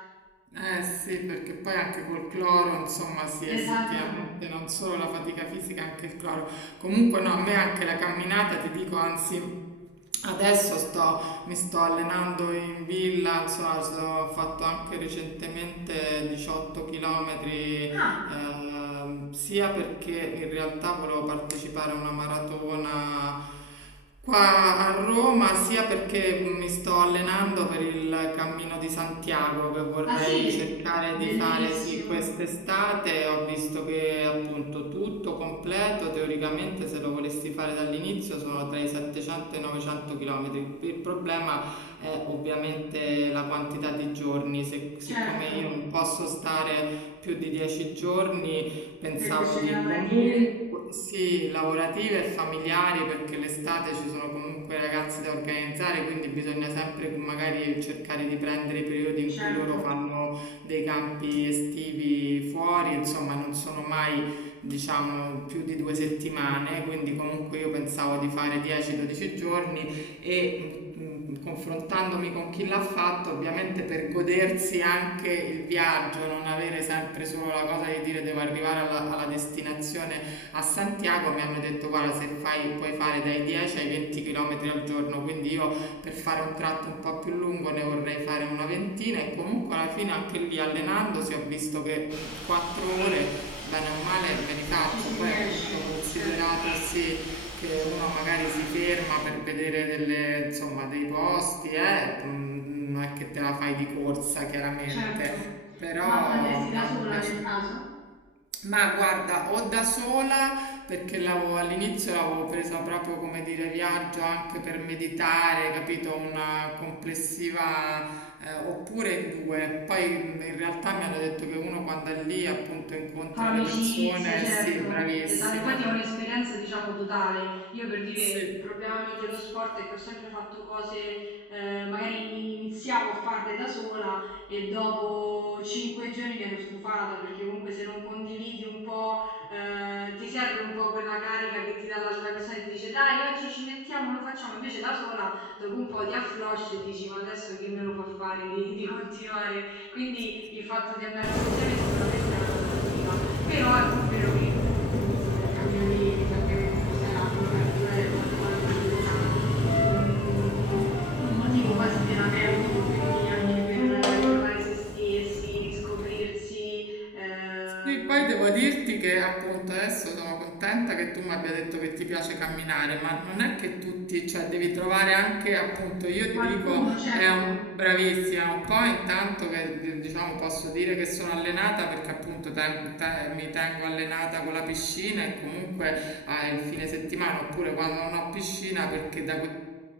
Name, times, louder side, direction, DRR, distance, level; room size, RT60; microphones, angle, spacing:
voice 1, 0.5-9.5 10.2-23.9 24.2-105.5 105.8-107.3 108.6-125.8 128.2-128.5 167.8-177.5 177.7-189.5, right 3 dB, 65° right, 3 dB, 0.5 m, -28 dB
voice 2, 3.5-4.2 17.9-18.2 30.0-30.6 31.1-32.3 45.0-45.6 49.2-50.4 59.4-59.8 94.9-95.8 96.1-96.6 104.9-105.4 106.0-107.8 123.3-125.0 125.3-154.5 154.8-159.5 159.8-160.8 161.2-168.1 176.3-177.5, left 1 dB, 85° left, -12 dB, 1.1 m, -31 dB
sound 1, 92.1-99.2, equal, 10° left, 1.1 m, -38 dB
Engine, 151.2-166.2, left 1 dB, 35° left, 0.5 m, -27 dB
6.3 x 2.3 x 3.1 m, 1.4 s
head